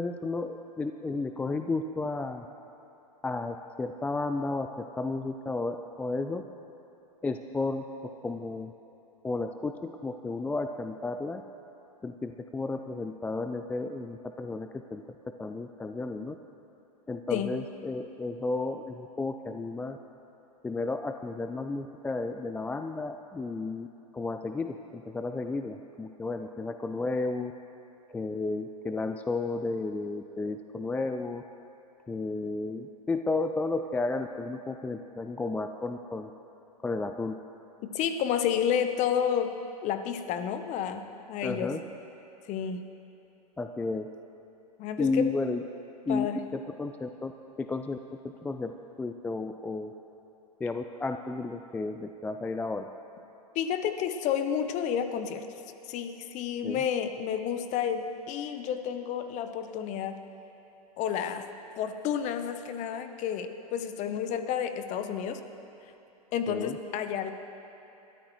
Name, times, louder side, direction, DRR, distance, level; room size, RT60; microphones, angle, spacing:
voice 1, 0.0-2.5 3.2-4.7 5.0-6.4 7.2-7.8 8.2-8.7 9.2-11.4 12.0-15.0 15.4-16.4 17.1-20.0 20.6-23.9 24.1-27.5 28.1-31.4 32.1-36.3 36.8-37.4 41.4-41.8 43.6-44.1 45.0-45.6 46.1-47.3 47.6-48.0 48.4-48.7 49.0-49.9 50.6-52.9 56.6-56.8 66.5-66.8, left 3 dB, 10° left, 7 dB, 0.3 m, -32 dB
voice 2, 37.8-39.5 39.8-41.0 41.3-41.8 42.5-42.8 44.8-45.3 46.1-46.4 53.5-55.4 55.9-60.2 61.0-61.5 61.8-65.4 66.3-67.3, left 8 dB, 35° left, 9 dB, 0.9 m, -30 dB
21.5 x 13.5 x 3.1 m, 3.0 s
hypercardioid pair, 110°, 20 cm